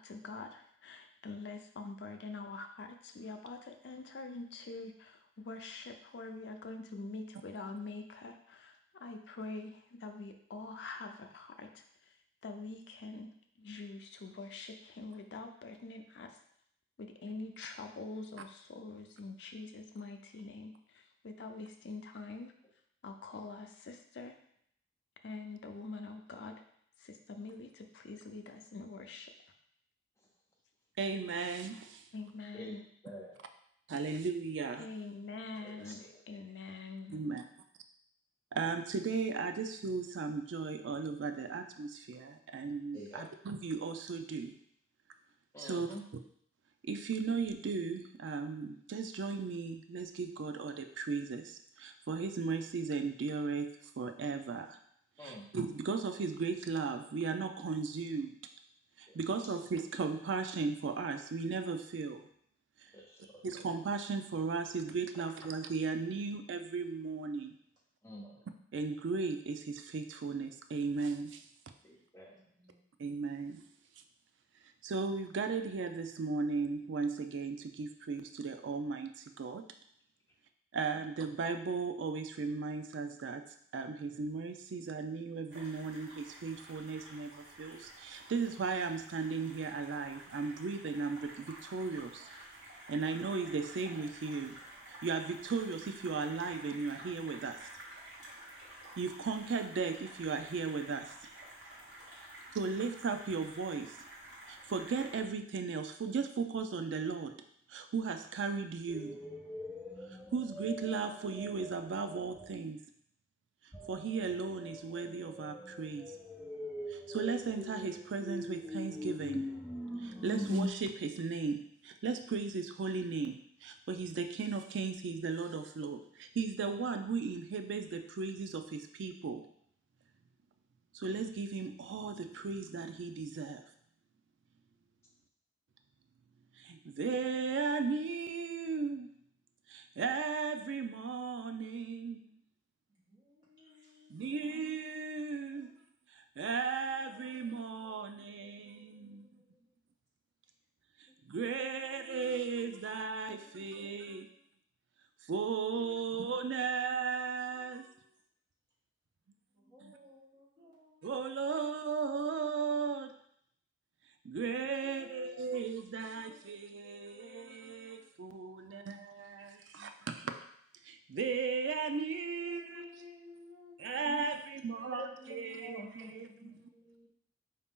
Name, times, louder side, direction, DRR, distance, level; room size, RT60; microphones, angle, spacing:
voice 1, 0.0-12.1 12.4-13.3 13.6-16.4 17.0-22.5 23.0-24.3 25.2-26.5 27.0-29.3 32.1-32.8 34.8-37.2, left 3 dB, 75° left, 6 dB, 0.5 m, -45 dB
voice 2, 31.0-32.0 33.9-34.8 37.1-37.4 38.5-44.5 45.6-45.9 46.8-54.8 55.2-58.4 59.0-62.2 63.4-67.5 68.7-71.4 73.0-73.6 74.8-79.7 80.7-83.5 83.7-92.3 92.9-94.6 94.9-97.6 99.0-101.1 102.5-104.0 104.5-107.3 107.7-109.2 110.1-112.8 113.9-116.1 116.9-119.4 120.0-129.5 130.9-133.6 136.6-139.1 139.7-142.4 144.1-145.7 146.1-149.3 151.3-154.3 155.2-157.9 159.8-159.9 161.0-163.1 164.2-170.3 170.8-172.8 173.8-176.6, right 5 dB, 90° right, 8 dB, 0.4 m, -36 dB
voice 3, 32.5-33.4 35.6-36.2 42.9-43.3 45.5-46.1 55.2-55.5 59.1-59.2 62.9-63.4 68.0-68.4 71.8-72.4 174.1-174.3 174.9-176.6, equal, 15° left, -2 dB, 0.8 m, -48 dB
voice 4, 72.3-72.8 142.9-144.3 145.5-145.8 146.9-149.8 151.1-151.2 151.8-152.8 153.3-154.4 155.6-156.6 157.1-158.1 159.5-161.6 164.8-168.0 168.6-168.9 169.2-169.3 169.8-169.9 172.4-173.8 174.7-174.9 175.3-175.4 176.1-177.1, left 2 dB, 25° right, -6 dB, 1.3 m, -59 dB
sound 1, 85.5-105.2, right 1 dB, 70° right, 1.5 m, -52 dB
sound 2, 108.9-112.6 113.7-120.7, left 1 dB, 5° right, 0.4 m, -41 dB
4.8 x 2.7 x 3.6 m, 0.66 s
head